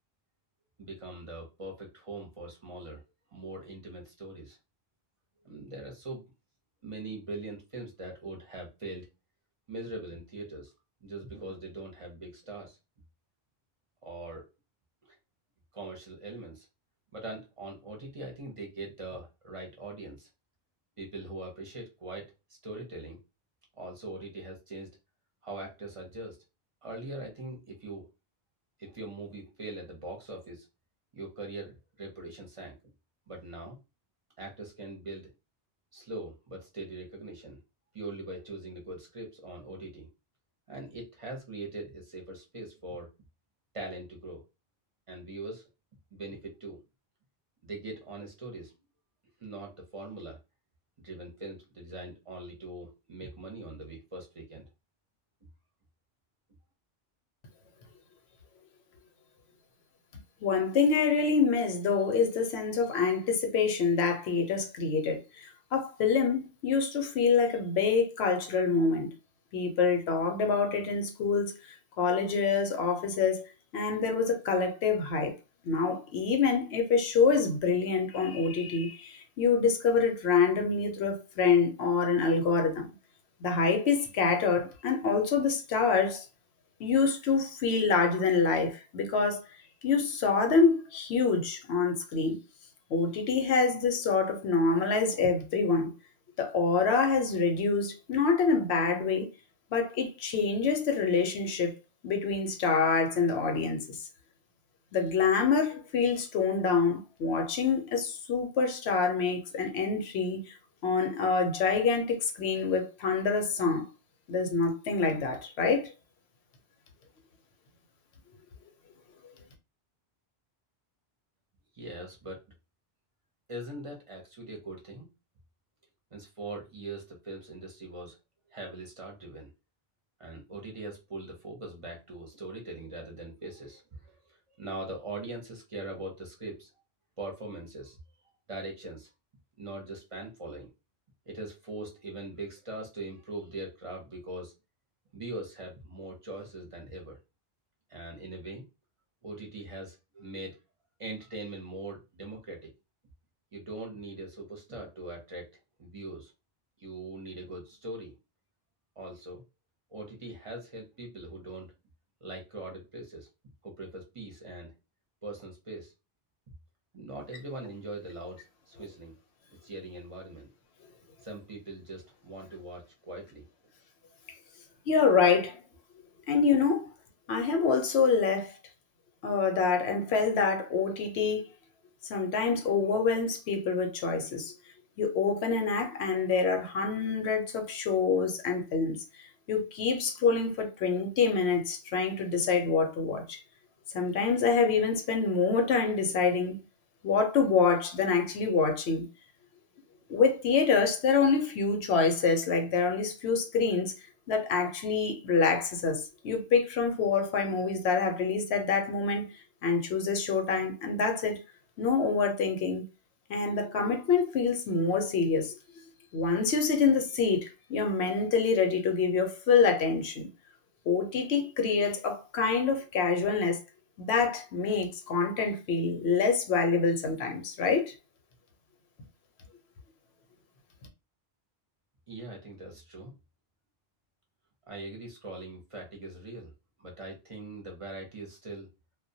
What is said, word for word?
become the perfect home for smaller, more intimate stories. Um, There are so many brilliant films that would have failed miserable in theaters just because they don't have big stars or commercial elements. But on, on O T T, I think they get the right audience, people who appreciate quiet storytelling. Also, O T T has changed how actors are judged. Earlier, I think if you if your movie failed at the box office, your career reputation sank. But now, actors can build slow but steady recognition purely by choosing the good scripts on O T T. And it has created a safer space for talent to grow. And viewers benefit too. They get honest stories, not the formula driven films designed only to make money on the week, first weekend. One thing I really miss though is the sense of anticipation that theaters created. A film used to feel like a big cultural moment. People talked about it in schools, colleges, offices, and there was a collective hype. Now, even if a show is brilliant on O T T, you discover it randomly through a friend or an algorithm. The hype is scattered, and also the stars used to feel larger than life because you saw them huge on screen. O T T has this sort of normalized everyone. The aura has reduced, not in a bad way, but it changes the relationship between stars and the audiences. The glamour feels toned down. Watching a superstar makes an entry on a gigantic screen with thunderous sound. There's nothing like that, right? Yes, but isn't that actually a good thing? Since for years the films industry was heavily star driven, and O T T has pulled the focus back to storytelling rather than faces. Now the audiences care about the scripts, performances, directions, not just fan following. It has forced even big stars to improve their craft because viewers have more choices than ever. And in a way, O T T has made entertainment more democratic. You don't need a superstar to attract views. You need a good story. Also, O T T has helped people who don't like crowded places, who prefer peace and personal space. Not everyone enjoys the loud whistling, the cheering environment. Some people just want to watch quietly. You're right. And you know, I have also left uh, that and felt that O T T sometimes overwhelms people with choices. You open an app and there are hundreds of shows and films. You keep scrolling for twenty minutes trying to decide what to watch. Sometimes I have even spent more time deciding what to watch than actually watching. With theaters, there are only few choices, like there are only few screens that actually relaxes us. You pick from four or five movies that have released at that moment and choose a showtime, and that's it. No overthinking, and the commitment feels more serious. Once you sit in the seat, you're mentally ready to give your full attention. O T T creates a kind of casualness that makes content feel less valuable sometimes, right? Yeah, I think that's true. I agree scrolling fatigue is real, but I think the variety is still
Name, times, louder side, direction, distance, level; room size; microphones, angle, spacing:
voice 1, 0.8-3.0 3.3-4.6 5.4-6.2 6.8-9.1 9.7-10.7 11.0-12.8 14.0-14.5 15.1-15.2 15.7-16.7 17.1-20.3 21.0-22.3 22.6-23.2 23.8-24.9 25.4-26.4 26.8-28.1 28.8-30.7 31.1-32.8 33.3-33.8 34.4-35.3 35.9-37.6 37.9-40.1 40.7-43.1 43.7-44.4 45.1-45.6 46.1-46.8 47.6-48.7 49.4-50.4 51.0-54.6 121.7-122.4 123.5-125.1 126.1-128.2 128.5-129.5 130.2-134.1 134.6-136.7 137.2-138.0 138.5-139.1 139.6-140.7 141.3-144.5 145.1-147.2 147.9-148.7 149.2-150.6 151.0-152.7 153.5-155.5 155.8-156.3 156.8-158.1 159.0-159.4 159.9-161.7 162.2-163.3 163.6-164.7 165.2-165.9 166.9-169.2 169.5-170.5 171.2-173.5 232.1-233.2 234.7-236.5 236.8-238.7, right 2 dB, 40° right, 0.6 m, -41 dB
voice 2, 60.4-69.1 69.5-71.5 72.0-73.5 73.7-75.3 75.6-82.9 83.4-86.2 86.8-89.5 89.8-92.4 92.9-95.9 96.4-99.3 99.7-101.7 102.0-104.0 104.9-110.5 110.8-113.9 114.3-115.9 174.9-175.6 176.3-176.9 177.3-178.6 179.2-181.4 182.1-184.5 185.0-189.0 189.5-193.4 193.9-196.6 197.0-199.0 200.1-203.9 204.3-209.3 209.6-211.4 211.8-212.8 213.3-215.5 216.1-220.3 220.9-223.6 224.0-227.9, left 5 dB, 80° left, 0.9 m, -26 dB
2.2 x 2.1 x 2.6 m
omnidirectional pair, 1.1 m